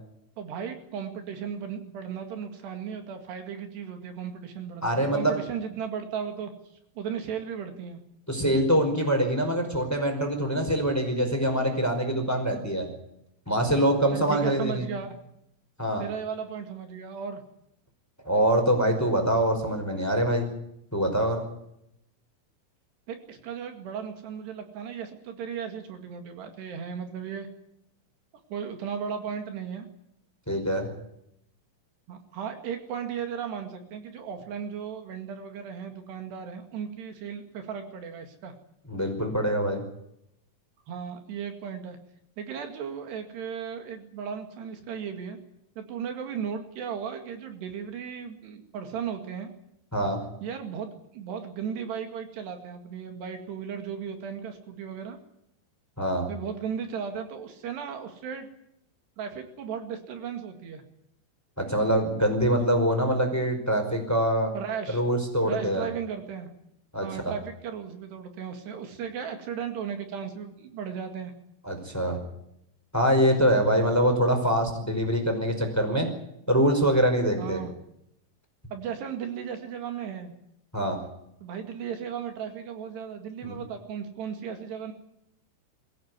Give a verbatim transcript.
तो भाई कंपटीशन बढ़ना तो नुकसान नहीं होता, फायदे की चीज होती है कंपटीशन बढ़ना, अरे और मतलब, कंपटीशन जितना बढ़ता है वो तो उतनी सेल भी बढ़ती है। तो सेल तो उनकी बढ़ेगी ना, मगर छोटे वेंडर की थोड़ी ना सेल बढ़ेगी, जैसे कि हमारे किराने की दुकान रहती है, वहां से लोग कम अच्छा ठीक सामान है, समझ खरीदेंगे। गया। तेरा ये हाँ। वाला पॉइंट समझ गया। और और तो भाई तू बताओ, और समझ में नहीं आ रहे भाई, तू बताओ और। देख, इसका जो एक बड़ा नुकसान मुझे लगता है ना, ये सब तो तेरी ऐसी छोटी मोटी बातें हैं, मतलब ये कोई उतना बड़ा पॉइंट नहीं है। ठीक है। हाँ हाँ, एक पॉइंट ये जरा मान सकते हैं कि जो ऑफलाइन जो वेंडर वगैरह हैं, दुकानदार हैं, उनकी सेल पे फर्क पड़ेगा इसका। बिल्कुल पड़ेगा भाई। हाँ, ये एक पॉइंट है। लेकिन यार जो एक एक बड़ा नुकसान इसका ये भी है कि तूने कभी नोट किया होगा कि जो डिलीवरी पर्सन होते हैं, हाँ। यार बहुत बहुत गंदी बाइक वाइक चलाते हैं, अपनी बाइक टू व्हीलर जो भी होता है इनका, स्कूटी वगैरह वे हाँ। बहुत गंदी चलाते हैं, तो उससे ना उससे ट्रैफिक को बहुत डिस्टरबेंस होती है। अच्छा, मतलब गंदी मतलब वो ना, मतलब कि ट्रैफिक का रैश रूल्स तोड़ते रैश हैं। ड्राइविंग करते हैं। हाँ, अच्छा। ट्रैफिक के रूल्स भी तोड़ते हैं, उससे उससे क्या एक्सीडेंट होने के चांस भी बढ़ जाते हैं। अच्छा। हाँ ये तो है भाई, मतलब वो थोड़ा फास्ट डिलीवरी करने के चक्कर में रूल्स वगैरह नहीं देखते। हाँ, अब जैसे हम दिल्ली जैसी जगह में हैं, हाँ। तो भाई दिल्ली जैसी जगह में ट्रैफिक है बहुत ज़्यादा। दिल्ली में बता कौन कौन सी ऐसी जगह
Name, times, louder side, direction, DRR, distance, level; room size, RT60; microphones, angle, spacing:
voice 1, 0.4-6.5 7.0-8.0 14.1-15.2 16.0-17.4 23.1-27.5 28.5-29.9 32.1-38.5 40.9-42.0 42.4-45.4 45.8-49.5 50.4-55.2 56.3-58.5 59.2-60.8 64.5-65.0 65.4-66.5 67.0-71.3 77.4-77.7 78.7-80.3 81.4-84.9, right 7 dB, 75° right, 6 dB, 4.2 m, -36 dB
voice 2, 4.8-5.3 8.3-12.9 13.5-14.9 15.8-16.0 18.2-20.5 20.9-21.4 30.5-30.9 38.9-39.8 49.9-50.2 56.0-56.2 61.6-64.5 64.9-65.9 66.9-67.3 71.6-72.2 72.9-76.1 76.5-77.6 80.7-81.0 83.4-83.6, right 1 dB, 5° left, 5 dB, 4.6 m, -24 dB
23.0 x 15.5 x 9.7 m, 0.78 s
omnidirectional pair, 4.9 m